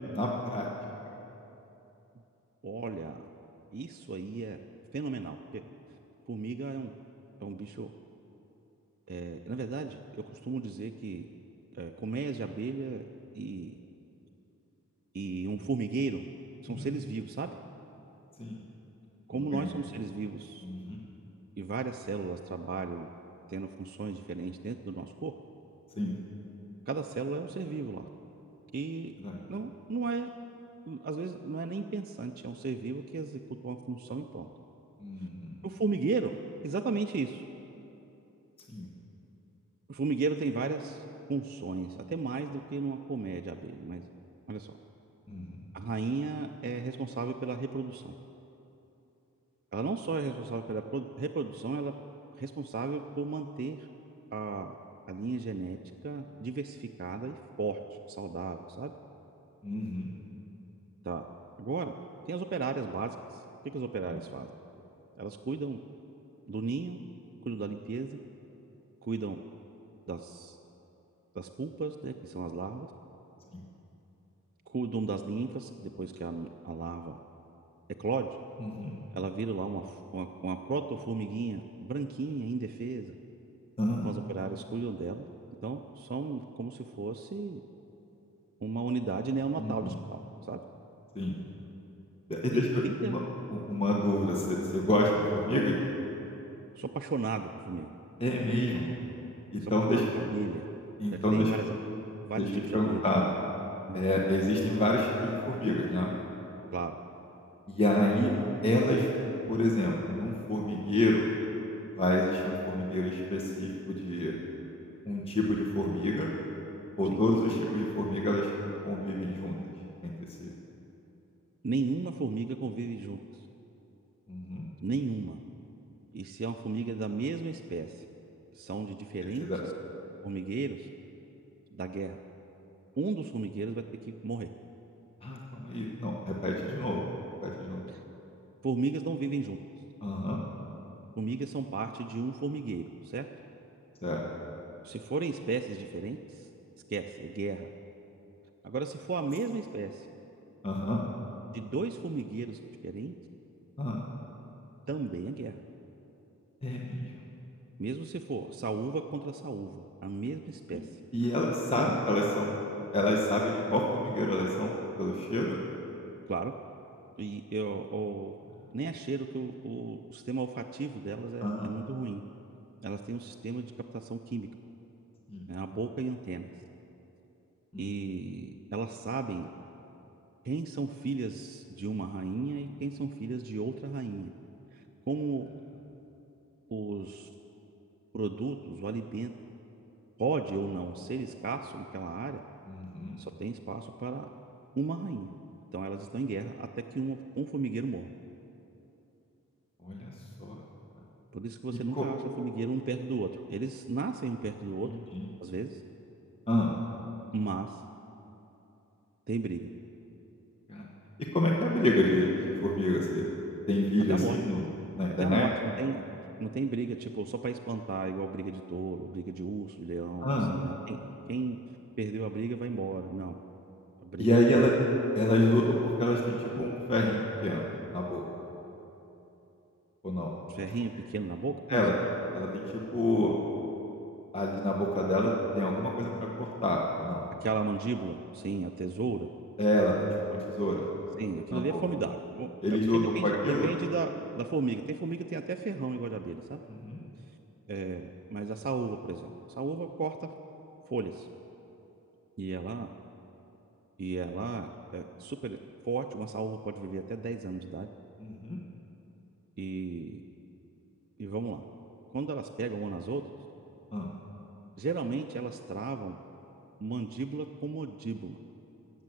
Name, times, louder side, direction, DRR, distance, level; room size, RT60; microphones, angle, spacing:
voice 1, 0.1-0.7 16.7-16.9 18.4-18.6 19.5-19.8 20.6-21.0 26.0-26.1 29.2-29.4 35.0-35.6 38.7-38.9 45.3-45.6 59.6-60.1 73.5-73.6 78.6-78.9 83.8-84.1 89.6-89.9 91.1-91.4 92.3-93.2 93.5-95.8 98.2-98.9 99.5-100.0 101.0-101.5 102.4-103.2 103.9-106.1 107.7-108.3 108.6-109.1 109.5-111.3 112.0-114.3 115.1-116.3 117.0-118.5 118.8-119.7 120.0-120.1 120.4-120.5 124.3-124.6 129.4-129.6 135.2-137.0 137.4-137.8 140.0-140.4 144.0-144.2 150.6-151.0 153.8-154.0 156.6-157.2 161.1-162.5 162.9-165.6 171.4-171.7 175.3-175.5 177.7-177.9 192.7-193.2 199.8-200.1 200.4-200.6 201.9-202.0 204.8-205.2 206.5-206.7 210.7-210.9 211.3-213.3 213.7-214.7 215.0-215.5 220.2-220.5 224.2-224.7 225.1-227.7 227.9-228.2 230.0-230.3 231.7-231.9 232.3-233.3 234.3-236.1 236.4-237.3 239.6-240.9 241.5-241.8 242.6-243.7 246.8-247.0 258.2-258.6 263.9-264.1, left 1 dB, 25° left, -1 dB, 1.0 m, -28 dB
voice 2, 2.6-3.2 3.7-4.6 4.9-5.6 6.3-6.9 7.4-7.9 9.1-11.2 11.7-13.0 13.3-13.7 15.1-16.2 16.6-17.5 19.3-20.6 21.6-23.1 23.5-25.3 26.9-28.1 28.7-29.1 29.5-30.3 30.9-34.5 35.6-36.4 36.6-37.4 39.9-41.0 41.3-44.0 44.5-44.7 45.7-48.1 49.7-51.9 52.4-53.9 54.3-54.7 55.1-55.8 56.0-57.8 58.1-58.9 61.0-61.3 61.6-61.9 62.2-64.5 65.2-65.8 66.5-67.0 67.4-68.2 69.0-69.4 70.1-70.6 71.3-72.9 74.7-77.2 78.0-78.3 79.1-83.1 84.0-85.2 85.6-87.6 88.6-90.2 90.5-90.6 92.5-93.2 96.8-97.9 99.6-100.7 101.3-101.8 102.2-103.1 103.9-104.0 106.7-107.0 117.0-117.3 121.6-123.5 124.8-125.4 126.1-128.0 128.5-129.5 130.2-130.9 131.7-132.2 133.0-134.5 137.9-138.0 138.6-139.6 141.2-143.3 144.8-146.5 146.9-147.7 148.6-150.1 151.5-153.1 154.9-155.6 157.8-160.9 161.7-162.0 166.3-166.5 167.2-168.3 168.7-172.2 172.8-174.5 175.5-176.5 177.8-179.5 180.4-184.3 184.7-185.5 186.7-187.3 188.1-189.3 190.2-192.4 193.2-194.3 194.8-195.3 195.7-198.1 201.3-204.9 205.4-205.8 207.3-207.8 209.3-209.7 214.1-214.4 215.2-216.0 216.4-221.0 221.3-221.6 222.0-223.4 224.0-224.7 230.5-231.8 237.4-239.3 241.2-243.4 243.6-246.6 247.7-250.3 250.9-251.3 252.4-252.9 254.0-255.6 255.8-257.9 259.6-260.2 261.2-261.6 262.1-263.2 264.8-266.2 266.8-268.4, right 4 dB, 40° right, 4 dB, 0.4 m, -35 dB
16.0 x 7.4 x 7.7 m, 2.9 s
head